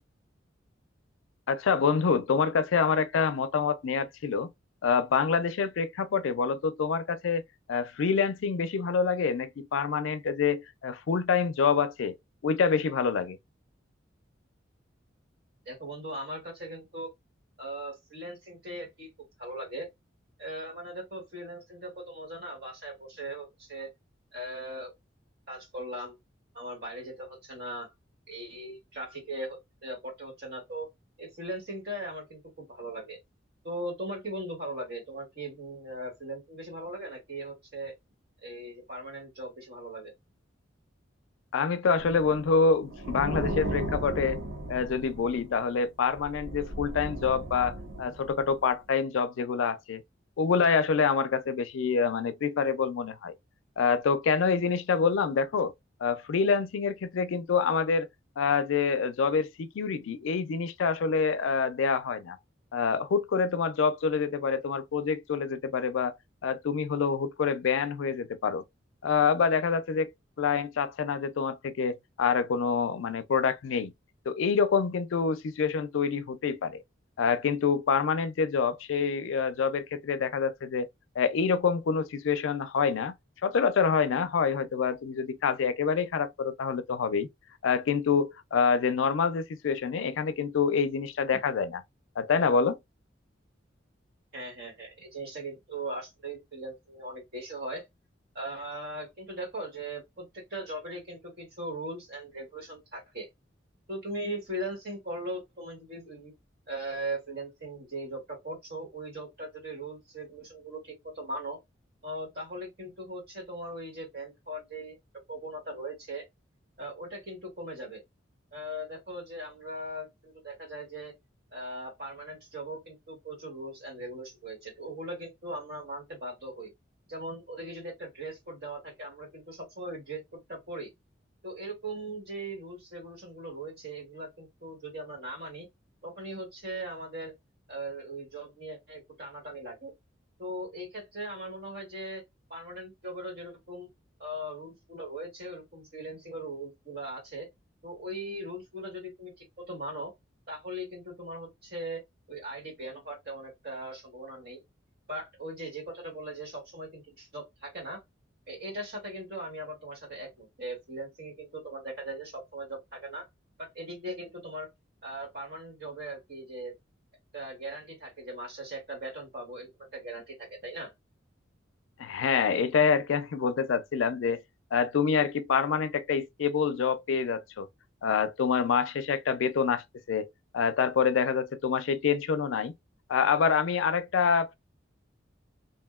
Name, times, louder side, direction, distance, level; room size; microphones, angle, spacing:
voice 1, 1.5-4.5 4.8-7.4 7.7-12.2 12.4-13.4 41.5-44.4 44.7-50.0 50.4-53.3 53.8-55.7 56.0-58.1 58.4-62.4 62.7-66.2 66.4-68.6 69.0-70.1 70.4-73.9 74.3-76.8 77.2-80.9 81.2-83.1 83.4-87.3 87.6-91.8 92.2-92.8 172.0-174.4 174.7-177.7 178.0-180.3 180.5-182.7 183.1-184.5, left 6 dB, 90° left, 0.4 m, -26 dB
voice 2, 15.7-17.1 17.6-19.1 19.4-19.9 20.4-23.9 24.3-24.9 25.5-26.2 26.5-27.9 28.3-30.9 31.2-33.2 33.6-37.9 38.4-40.1 94.3-97.8 98.3-103.3 103.9-106.3 106.7-111.6 112.0-115.0 115.3-116.3 116.8-118.0 118.5-121.1 121.5-126.7 127.1-130.9 131.4-135.7 136.0-137.3 137.7-139.9 140.4-142.2 142.5-143.9 144.2-147.5 147.8-150.1 150.5-152.0 152.3-154.6 155.1-158.0 158.5-163.3 163.6-164.7 165.0-166.7 167.3-170.9, right 1 dB, 55° right, 1.8 m, -39 dB
sound 1, 42.0-45.7 46.1-48.7, right 1 dB, 85° right, 0.8 m, -36 dB
2.7 x 2.6 x 2.2 m
head